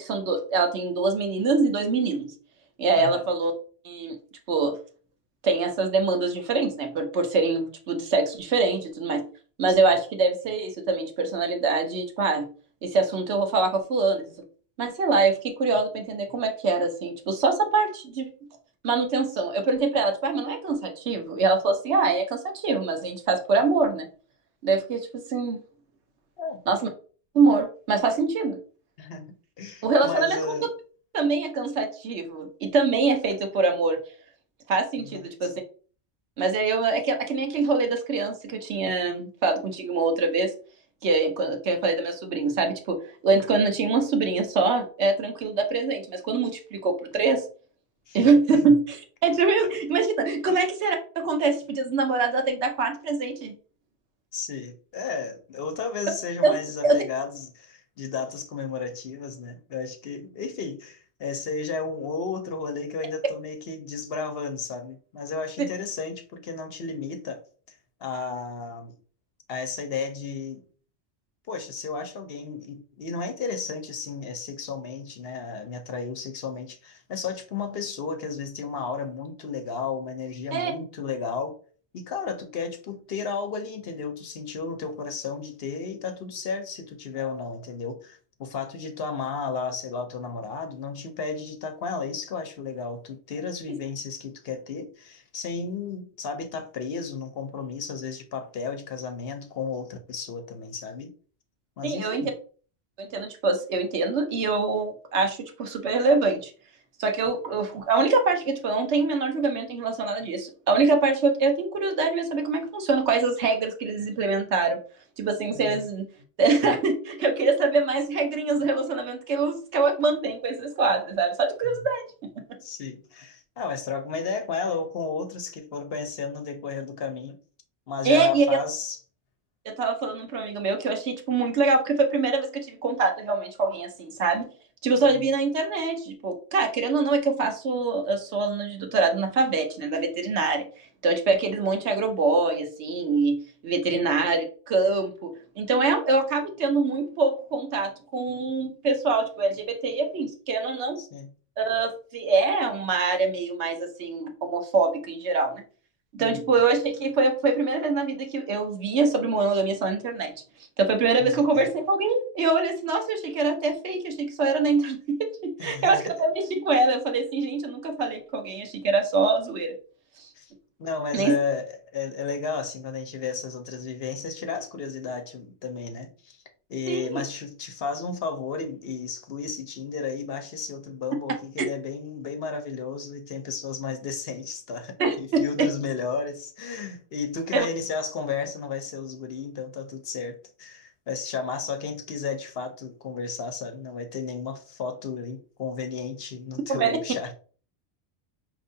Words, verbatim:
são do... ela tem duas meninas e dois meninos. E aí ela falou que, tipo, tem essas demandas diferentes, né? Por, por serem, tipo, de sexo diferente e tudo mais. Mas eu acho que deve ser isso também, de personalidade, tipo, ah, esse assunto eu vou falar com a fulana. Mas, sei lá, eu fiquei curiosa pra entender como é que era, assim, tipo, só essa parte de manutenção. Eu perguntei pra ela, tipo, ah, mas não é cansativo? E ela falou assim, ah, é cansativo, mas a gente faz por amor, né? Daí eu fiquei, tipo assim, nossa, amor, mas faz sentido. O relacionamento mas, uh... também é cansativo e também é feito por amor. Faz sentido, tipo assim. Mas aí eu, é, que, é que nem aquele rolê das crianças que eu tinha falado contigo uma outra vez, que, é, quando, que eu falei da minha sobrinha, sabe? Tipo, antes quando eu tinha uma sobrinha só, era tranquilo dar presente, mas quando multiplicou por três... é tipo, imagina, como é que será que acontece, tipo, dia dos namorados, ela tem que dar quatro presentes? Sim, é, ou talvez sejam mais desapegados de datas comemorativas, né? Eu acho que, enfim, esse aí já é um outro rolê que eu ainda tô meio que desbravando, sabe? Mas eu acho interessante porque não te limita a, a essa ideia de, poxa, se eu acho alguém, e, e não é interessante, assim, é sexualmente, né, me atraiu sexualmente, é só, tipo, uma pessoa que às vezes tem uma aura muito legal, uma energia é. muito legal, e, cara, tu quer, tipo, ter algo ali, entendeu? Tu sentiu no teu coração de ter e tá tudo certo se tu tiver ou não, entendeu? O fato de tu amar lá, sei lá, o teu namorado, não te impede de estar com ela. É isso que eu acho legal. Tu ter as vivências que tu quer ter, sem, sabe, estar preso num compromisso, às vezes, de papel, de casamento com outra pessoa também, sabe? Mas, Sim, enfim. eu entendo. Eu entendo, tipo, eu entendo e eu acho, tipo, super relevante. Só que eu, eu, a única parte que, tipo, eu não tenho o menor julgamento em relação a nada disso. A única parte que eu, eu tenho curiosidade de saber como é que funciona, quais as regras que eles implementaram. Tipo assim, se eles... eu queria saber mais regrinhas do relacionamento que eu, que eu mantenho com esses quadros, sabe? Só de curiosidade. Sim. Ah, mas troca uma ideia com ela ou com outros que foram conhecendo no decorrer do caminho. Mas já é, ela faz... Eu, eu tava falando pra um amigo meu que eu achei, tipo, muito legal, porque foi a primeira vez que eu tive contato realmente com alguém assim, sabe? Tipo, eu só vi na internet, tipo, cara, querendo ou não, é que eu faço, eu sou aluna de doutorado na FAVET, né, da veterinária. Então, tipo, é aquele monte de agroboy, assim, e veterinário, campo. Então, é, eu acabo tendo muito pouco contato com o pessoal, tipo, L G B T e afins. Querendo ou não, uh, é uma área meio mais, assim, homofóbica em geral, né? Então, tipo, eu achei que foi, foi a primeira vez na vida que eu via sobre monogamia só na internet. Então, foi a primeira vez que eu conversei com alguém. E eu olhei assim, nossa, eu achei que era até fake, eu achei que só era na internet. Eu acho que eu até mexi com ela. Eu falei assim, gente, eu nunca falei com alguém, achei que era só zoeira. Não, mas Nem... é, é, é legal, assim, quando a gente vê essas outras vivências, tirar as curiosidades também, né? E, mas te, te faz um favor e, e exclui esse Tinder aí, baixa esse outro Bumble aqui, que ele é bem, bem maravilhoso e tem pessoas mais decentes, tá? E filtros melhores. E tu que vai iniciar as conversas, não vai ser os guri, então tá tudo certo. Vai se chamar só quem tu quiser de fato conversar, sabe? Não vai ter nenhuma foto inconveniente no teu chat.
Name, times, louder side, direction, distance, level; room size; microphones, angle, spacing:
voice 1, 0.0-2.3 2.8-3.5 3.8-4.2 4.5-4.7 5.4-9.2 9.6-12.5 12.8-14.3 14.8-18.3 18.8-24.1 24.6-25.6 26.7-26.8 27.3-28.6 29.8-30.4 31.1-34.0 34.7-35.5 36.4-40.5 41.0-43.0 43.2-47.5 48.1-53.5 56.4-56.6 56.8-57.0 80.5-80.7 101.8-102.3 103.0-106.5 107.0-114.8 115.2-116.1 116.4-122.6 128.0-128.5 129.7-134.5 134.8-140.7 141.0-143.4 143.6-151.0 151.6-155.6 156.1-160.3 160.8-169.7 170.2-170.3 171.1-171.4 176.9-177.2 181.6-181.7 185.0-185.2 187.5-187.7 196.7-197.0, right 4 dB, 90° right, 1.1 m, -24 dB
voice 2, 29.6-30.7 35.1-35.5 48.1-48.2 48.5-48.6 50.5-50.6 54.3-67.4 67.7-68.9 69.5-70.6 71.5-81.5 81.9-101.1 101.8-102.3 115.5-115.8 122.6-127.4 127.9-129.0 143.9-144.3 151.0-151.3 156.2-156.5 161.2-161.6 165.6-166.1 170.4-170.5 170.8-176.4 176.7-197.3, left 5 dB, 65° left, 0.9 m, -33 dB
5.3 x 2.9 x 2.6 m
omnidirectional pair, 1.1 m